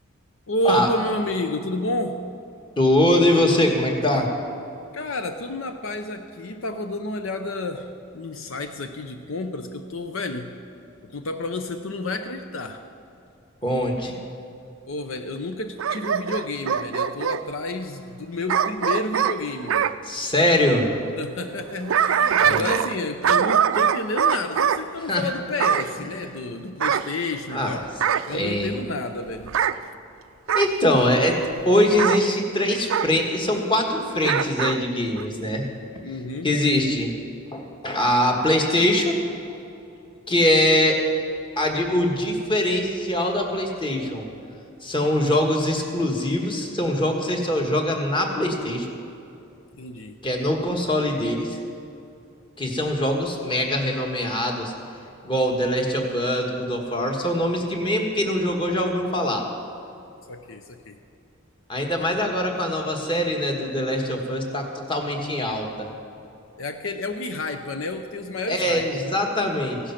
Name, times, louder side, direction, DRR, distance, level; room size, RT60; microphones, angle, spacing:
voice 1, 0.5-2.2 4.9-10.6 11.0-12.8 14.9-19.9 21.2-27.9 28.3-29.6 36.0-36.5 49.8-50.2 60.3-61.0 66.6-69.2, left 2 dB, 70° left, 7 dB, 0.7 m, -30 dB
voice 2, 2.8-4.3 13.6-14.1 20.0-20.9 22.4-22.6 25.0-25.2 27.5-27.8 28.3-28.7 30.5-35.6 36.4-37.1 37.5-39.2 40.3-41.0 41.6-44.3 44.8-48.9 50.2-51.6 52.6-54.7 55.2-59.4 61.7-65.9 68.5-69.8, left 1 dB, 25° left, 2 dB, 1.5 m, -22 dB
Bark / Growling, 15.8-17.4 18.5-20.0 21.6-23.0 23.2-24.8 25.6-25.9 26.8-27.6 28.0-28.3 29.4-29.8 30.5-30.8 32.0-32.2 32.9-33.1 34.2-34.8 35.2-35.3, right 8 dB, 75° right, 0.4 m, -22 dB
16.0 x 11.5 x 5.8 m, 2.7 s
head